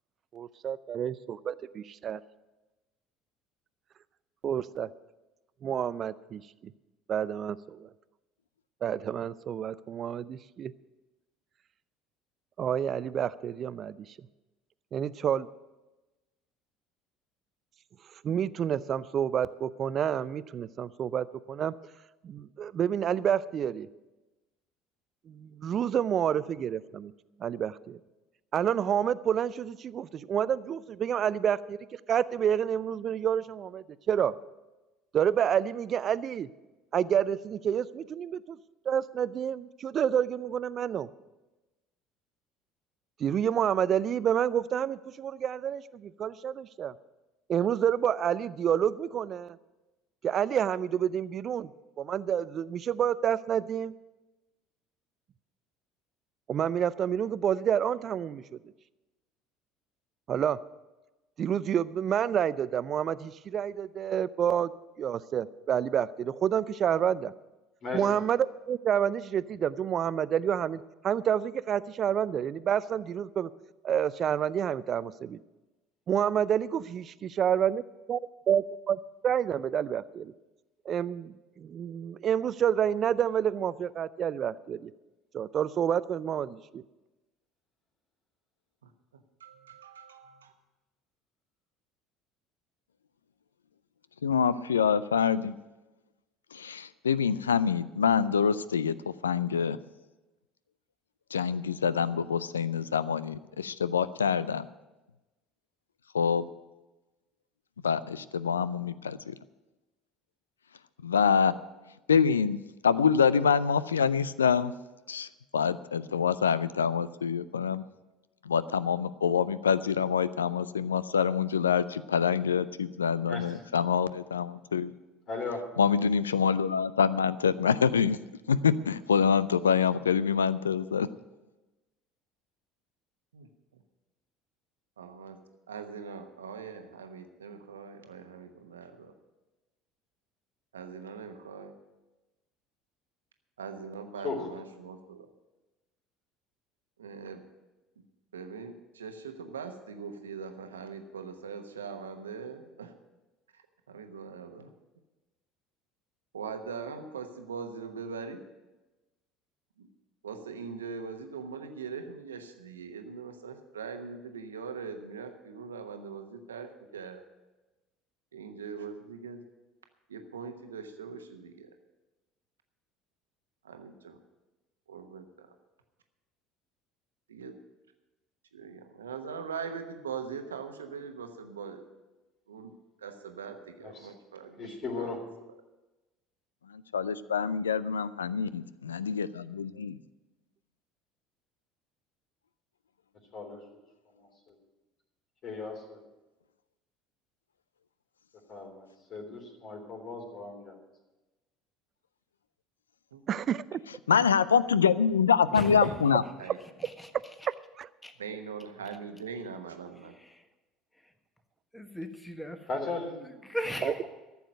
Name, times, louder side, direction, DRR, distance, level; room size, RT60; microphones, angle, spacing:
voice 1, 0.3-2.2 4.4-4.9 5.6-6.4 7.1-7.9 8.8-10.7 12.6-14.0 14.9-15.5 18.2-21.7 22.2-23.9 25.3-27.1 27.4-28.0 28.5-31.8 32.1-34.3 35.1-36.5 36.9-38.6 38.9-41.1 43.2-46.9 47.5-49.6 50.2-51.7 52.0-53.9 56.5-58.4 60.3-60.6 61.4-64.7 65.0-67.3 67.9-68.4 68.7-73.5 73.8-75.4 76.1-77.8 78.1-78.2 78.5-80.3 80.9-84.9 85.3-86.8 203.3-203.8 207.8-207.9 213.8-213.9, right 9 dB, 45° right, 18 dB, 0.5 m, -29 dB
voice 2, 89.4-90.5 133.3-133.8 135.0-135.4 135.7-139.1 140.7-141.7 143.6-145.3 147.0-147.4 148.3-152.9 153.5-153.6 153.9-154.7 156.3-158.4 159.8-159.9 160.2-167.2 168.3-169.4 170.1-171.7 173.6-174.2 174.9-175.5 177.3-177.6 178.5-181.8 182.5-182.7 183.0-184.7 185.0-185.1 203.1-203.2 205.7-206.6 208.2-210.1, right 6 dB, 80° right, 7 dB, 1.1 m, -41 dB
voice 3, 94.2-95.5 96.5-99.8 101.3-104.7 106.1-106.5 107.8-109.3 111.0-111.6 112.1-114.7 115.1-115.3 115.5-117.8 118.5-124.9 125.8-128.2 128.5-131.1 186.7-190.0 204.1-206.2, left 7 dB, 85° left, 18 dB, 0.4 m, -26 dB
voice 4, 123.3-123.6 125.3-125.6 144.2-144.5 183.8-184.1 184.6-185.2 193.3-193.6 194.1-194.6 195.4-196.0 198.5-200.8 212.7-213.3 213.8-214.1, left 3 dB, 50° left, 2 dB, 3.5 m, -37 dB
voice 5, 205.5-206.0 206.8-207.1 208.0-208.1 211.7-212.9 213.4-214.1, equal, 5° left, 6 dB, 1.5 m, -37 dB
14.0 x 7.1 x 9.2 m, 1.1 s
figure-of-eight pair, 65°, 0 cm